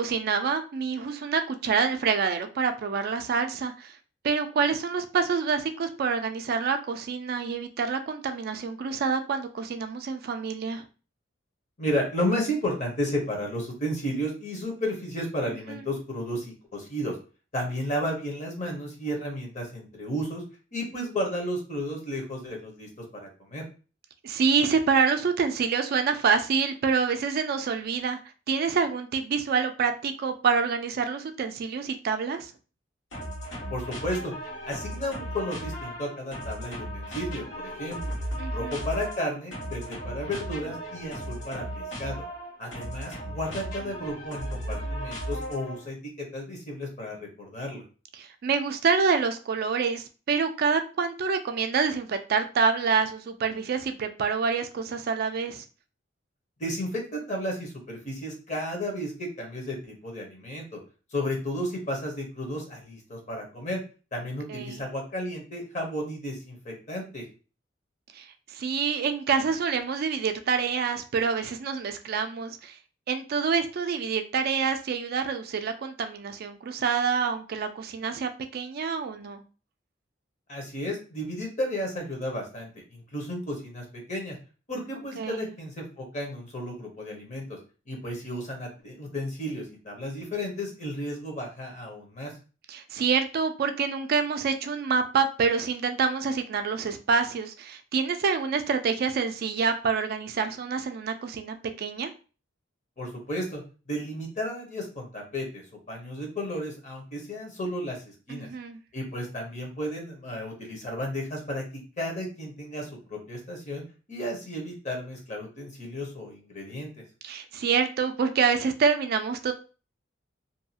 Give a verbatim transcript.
Cocinaba, mi hijo usó una cuchara del fregadero para probar la salsa, pero ¿cuáles son los pasos básicos para organizar la cocina y evitar la contaminación cruzada cuando cocinamos en familia? Mira, lo más importante es separar los utensilios y superficies para Ujú. alimentos crudos y cocidos. También lava bien las manos y herramientas entre usos y pues guarda los crudos lejos de los listos para comer. Sí, separar los utensilios suena fácil, pero a veces se nos olvida. ¿Tienes algún tip visual o práctico para organizar los utensilios y tablas? Por supuesto, asigna un color distinto a cada tabla y utensilio, por ejemplo, rojo Ujú. para carne, verde para verduras y azul para pescado. Además, guarda cada grupo en compartimentos o usa etiquetas visibles para recordarlo. Me gusta lo de los colores, pero ¿cada cuánto recomiendas desinfectar tablas o superficies si preparo varias cosas a la vez? Desinfecta tablas y superficies cada vez que cambies de tipo de alimento, sobre todo si pasas de crudos a listos para comer. También utiliza Ok. agua caliente, jabón y desinfectante. Sí, en casa solemos dividir tareas, pero a veces nos mezclamos. En todo esto, dividir tareas te ayuda a reducir la contaminación cruzada, aunque la cocina sea pequeña o no. Así es, dividir tareas ayuda bastante, incluso en cocinas pequeñas, porque Ok. pues cada quien se enfoca en un solo grupo de alimentos y pues si usan ate- utensilios y tablas diferentes, el riesgo baja aún más. Cierto, porque nunca hemos hecho un mapa, pero sí intentamos asignar los espacios. ¿Tienes alguna estrategia sencilla para organizar zonas en una cocina pequeña? Por supuesto, delimitar áreas con tapetes o paños de colores, aunque sean solo las esquinas. Ujú. Y pues también pueden ah, utilizar bandejas para que cada quien tenga su propia estación y así evitar mezclar utensilios o ingredientes. Cierto, porque a veces terminamos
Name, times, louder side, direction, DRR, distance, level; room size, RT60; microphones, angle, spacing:
voice 1, 0.0-3.9 4.2-10.8 15.7-15.8 24.2-28.2 28.5-32.5 38.4-38.8 48.2-55.6 64.5-64.8 68.1-72.8 73.1-79.4 85.2-85.5 92.7-102.1 108.3-108.8 117.2-119.5, right 5 dB, 55° right, 7 dB, 0.3 m, -27 dB
voice 2, 11.8-17.1 17.5-20.4 20.7-23.6 33.7-34.3 34.6-38.1 38.5-42.2 42.6-47.8 56.6-60.8 61.1-63.8 64.1-67.2 80.5-84.3 84.7-87.6 87.9-92.3 103.0-103.6 103.9-108.5 108.9-111.6 112.0-113.8 114.1-116.9, equal, 40° left, 1 dB, 0.9 m, -33 dB
sound 1, 33.1-45.9, equal, 70° left, 1.3 m, -36 dB
2.7 x 2.3 x 2.7 m, 0.35 s
head